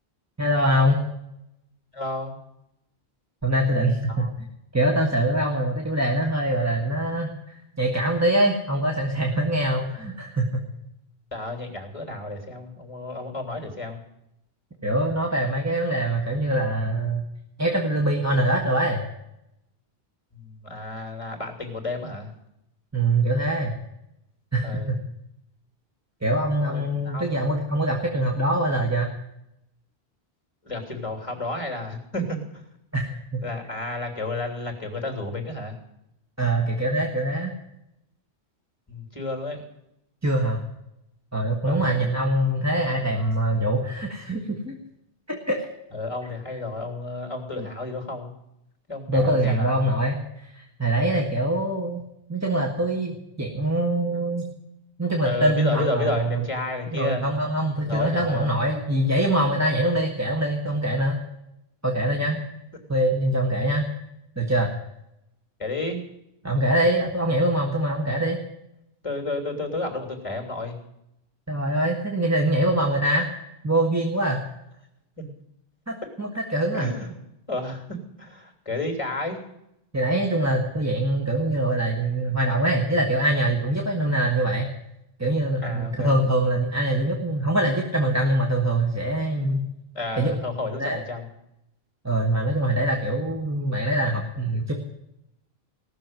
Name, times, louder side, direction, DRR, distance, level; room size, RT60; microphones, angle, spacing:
voice 1, 0.4-1.0 3.4-4.3 4.7-10.6 14.8-17.2 17.6-19.0 22.9-23.8 24.5-25.0 26.2-29.1 32.9-33.4 36.4-37.5 40.2-40.6 41.3-44.8 45.3-45.6 47.5-47.7 49.1-52.0 52.3-54.5 55.0-56.4 56.9-61.2 61.8-62.4 62.9-63.9 64.4-64.7 66.4-68.4 71.5-73.3 73.6-74.4 75.9-76.9 79.9-84.7 85.2-89.6 90.1-90.3 90.8-91.0 92.0-94.7, right 1 dB, 15° right, 0 dB, 1.5 m, -24 dB
voice 2, 1.9-2.3 4.1-4.3 11.3-14.0 20.3-22.3 24.6-24.9 26.6-27.3 30.6-32.6 33.4-35.8 38.9-39.6 41.6-41.9 45.9-48.3 48.9-49.8 55.2-57.3 57.8-58.6 65.6-66.0 69.0-70.8 75.2-75.3 76.7-77.2 77.5-79.4 85.6-86.2 89.9-91.3, left 2 dB, 30° left, 3 dB, 3.1 m, -31 dB
17.5 x 6.9 x 9.0 m, 0.83 s
omnidirectional pair, 1.1 m